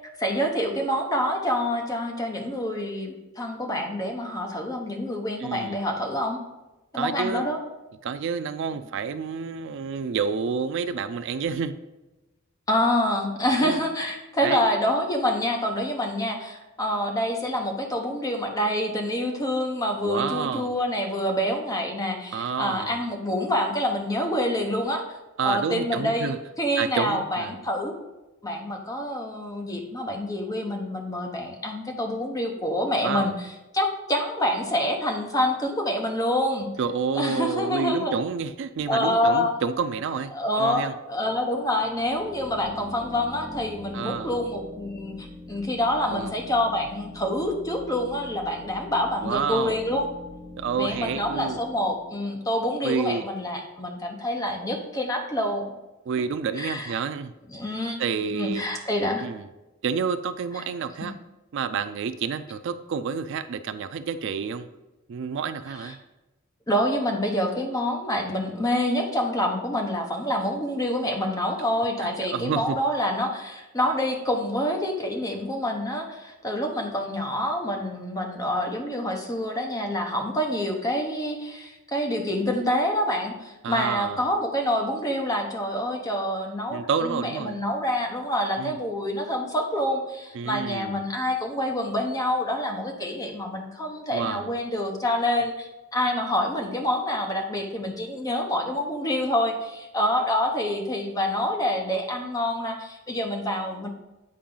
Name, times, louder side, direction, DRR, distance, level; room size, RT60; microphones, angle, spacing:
voice 1, 0.2-6.4 6.9-7.6 12.7-25.0 25.4-26.3 26.6-28.0 28.4-36.7 37.1-38.1 38.9-39.5 40.3-50.1 50.8-55.7 56.5-57.0 57.5-58.0 58.3-59.3 61.0-61.1 65.8-65.9 66.7-103.9, left 1 dB, 15° left, 2 dB, 0.9 m, -27 dB
voice 2, 5.4-5.8 6.9-7.5 8.0-11.7 13.6-13.8 14.4-14.6 20.0-20.7 22.3-23.0 25.4-26.4 26.8-27.6 33.0-33.3 36.8-40.3 40.6-40.9 43.9-44.4 46.1-46.3 49.2-49.8 50.6-51.6 52.8-53.2 56.1-57.3 58.0-58.6 59.2-59.5 59.8-61.1 61.5-64.7 65.1-66.0 72.0-72.8 83.6-84.3 86.7-87.6 88.6-88.8 90.3-91.0 94.1-94.5, right 6 dB, 60° right, 12 dB, 0.3 m, -29 dB
sound 1, 41.8-53.3, left 1 dB, 40° right, 1.1 m, -43 dB
8.7 x 4.7 x 3.8 m, 1.0 s
head